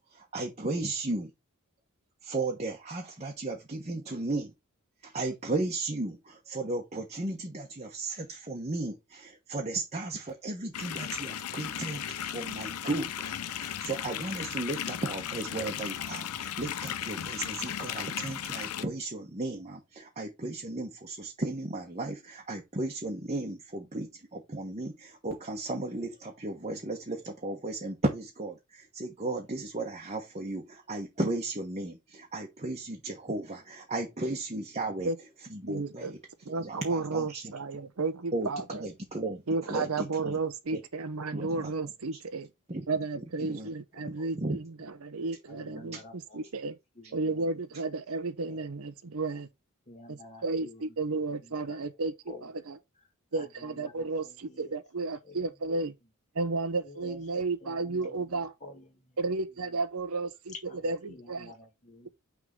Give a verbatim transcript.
I praise you for the heart that you have given to me. I praise you for the opportunity that you have set for me, for the stars, for everything that you have created for my good. So I want us to lift up our voice wherever you are. Lift up your voice and say, God, I thank you. I praise your name. I praise your name for sustaining my life. I praise your name for breathing upon me. Oh, can somebody lift up your voice? Let's lift up our voice and praise God. Say, God, this is what I have for you. I praise your name. I praise you, Jehovah. I praise you, Yahweh. Thank you, Father. Declare, declare, declare, declare. Father, I praise you everything that for your word declare that everything that has breath. Let's praise be the Lord. Father, I thank you, Father God, that we are fearfully and wonderfully made by you, O God. That every breath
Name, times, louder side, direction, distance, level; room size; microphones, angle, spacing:
voice 1, 0.1-1.3 2.2-4.5 5.0-35.1 35.5-36.2 36.5-37.4 38.3-39.4 39.7-40.3 40.7-40.8 41.3-41.7 42.7-42.8 43.5-43.7 44.0-44.6 45.9-46.0, right 2 dB, 30° right, 1.2 m, -35 dB
sound 1, 10.7-18.8, left 10 dB, 85° left, 0.5 m, -36 dB
voice 2, 34.8-35.2 35.7-36.1 36.5-38.8 39.5-42.5 42.9-46.8 47.1-49.5 50.1-52.8 53.3-55.9 56.3-58.5 59.2-60.5 60.8-61.5, right 3 dB, 75° right, 0.8 m, -33 dB
voice 3, 45.5-46.4 47.0-47.4 48.4-48.6 49.9-51.8 52.3-52.5 53.3-54.7 55.2-55.4 56.8-59.0 60.5-62.1, left 2 dB, 35° left, 2.1 m, -50 dB
6.2 x 3.7 x 5.2 m
head